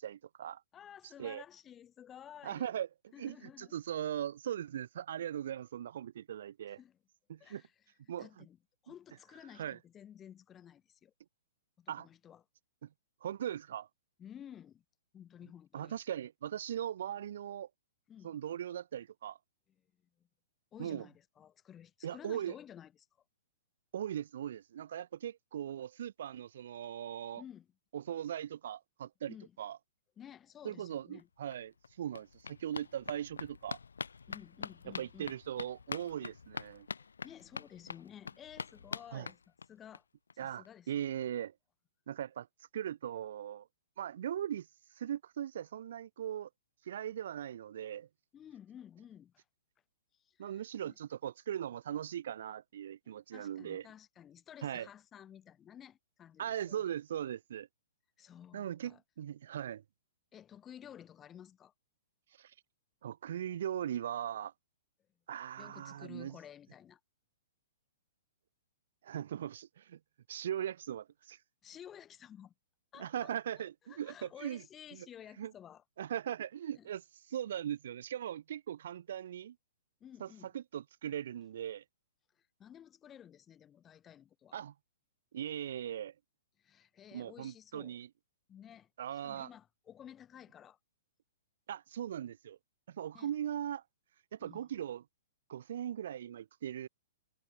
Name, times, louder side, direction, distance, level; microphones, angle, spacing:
voice 1, 0.0-0.6 1.2-1.4 2.4-2.9 3.2-6.8 7.3-7.6 8.1-8.3 9.6-9.8 11.9-12.1 12.8-12.9 13.2-13.9 15.7-17.7 18.2-19.4 20.8-21.1 22.0-22.5 23.9-27.4 27.9-29.8 30.6-33.8 34.9-36.9 39.1-39.3 40.4-41.5 42.1-42.5 42.7-43.7 44.0-44.7 44.9-46.5 46.8-48.1 50.4-53.9 54.6-54.9 56.4-57.7 58.5-59.8 62.4-62.5 63.0-64.5 65.3-66.4 69.0-70.0 70.3-71.4 73.0-74.6 74.9-75.1 75.4-75.5 76.0-79.6 80.2-80.3 80.5-81.8 84.5-84.7 85.3-86.1 87.1-88.1 89.0-89.5 91.7-92.6 92.9-93.8 94.3-95.0 95.5-96.9, right 10 dB, 60° right, 0.4 m, -39 dB
voice 2, 0.7-2.7 3.1-3.8 6.7-7.0 7.4-7.7 8.2-8.6 8.8-11.1 11.8-12.4 14.2-14.8 15.1-16.0 18.1-18.4 20.2-20.3 20.7-22.9 27.4-27.7 29.3-29.6 30.2-31.3 34.3-35.3 37.2-40.0 40.3-41.1 48.3-49.4 50.2-51.0 53.0-56.8 58.2-59.0 60.3-61.7 65.6-67.0 71.6-72.5 72.9-75.8 76.8-76.9 80.0-80.5 82.6-84.6 86.6-88.0 88.5-90.8 93.1-93.3 94.4-94.6, left 9 dB, 20° left, 5.4 m, -53 dB
sound 1, 31.2-31.3 31.5-40.0 40.3-40.4 40.7-40.8 41.0-41.1, left 5 dB, 75° left, 3.4 m, -45 dB
figure-of-eight pair, 115°, 0 cm